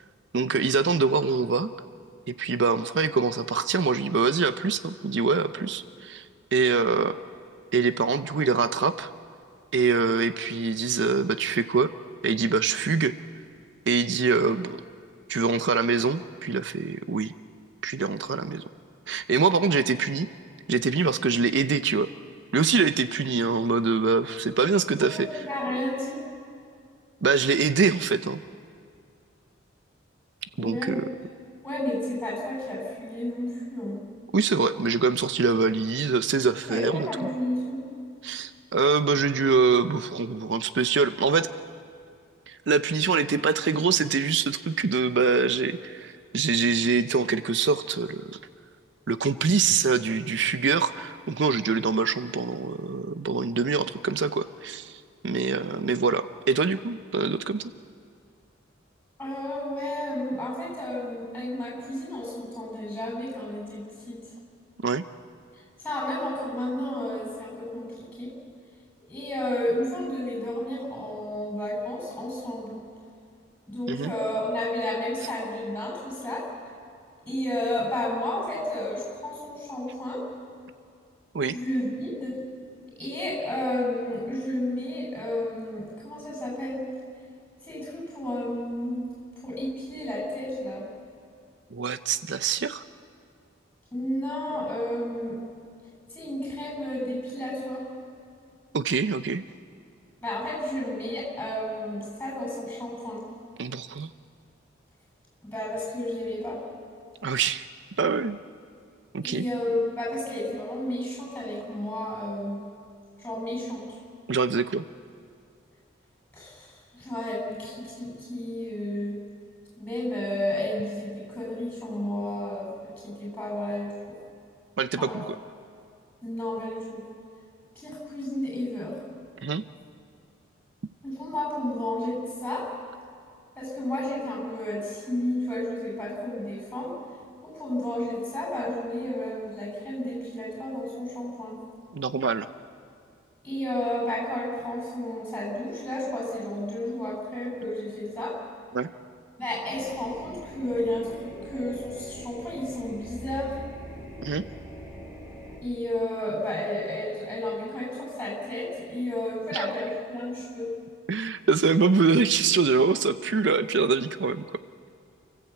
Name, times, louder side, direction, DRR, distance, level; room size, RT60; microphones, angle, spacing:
voice 1, 0.3-1.7 2.3-6.3 6.5-7.2 7.7-9.1 9.7-11.9 12.2-13.1 13.9-14.8 15.3-17.3 17.8-18.6 19.1-20.3 20.7-22.1 22.5-25.3 27.2-28.4 30.6-31.1 34.3-37.1 38.2-41.5 42.5-48.4 49.1-57.6 64.8-65.0 73.9-74.1 81.3-81.6 91.7-92.8 98.7-99.4 103.6-104.1 107.2-107.7 108.0-108.4 109.1-109.4 114.3-114.9 124.8-125.4 129.4-129.6 141.9-142.5 148.7-148.9 154.2-154.4 159.5-159.7 161.1-164.5, right 4 dB, 65° right, 13 dB, 0.5 m, -24 dB
voice 2, 25.2-26.2 30.5-31.0 31.6-34.0 36.7-37.8 59.2-64.2 65.8-68.3 69.1-72.8 73.7-76.5 77.3-80.2 81.5-82.4 83.0-86.8 87.6-89.0 89.4-90.8 93.9-95.4 96.1-97.8 100.2-103.2 105.4-106.6 109.2-112.6 113.2-113.9 116.3-119.2 119.8-124.2 125.0-125.2 126.2-127.1 127.8-129.0 131.0-132.7 133.6-136.9 137.4-141.6 143.4-148.4 149.4-153.6 155.6-160.7, left 1 dB, 10° left, -3 dB, 7.2 m, -32 dB
sound 1, 149.7-155.6, right 1 dB, 15° right, 4.0 m, -42 dB
29.5 x 14.0 x 8.1 m, 2.3 s
head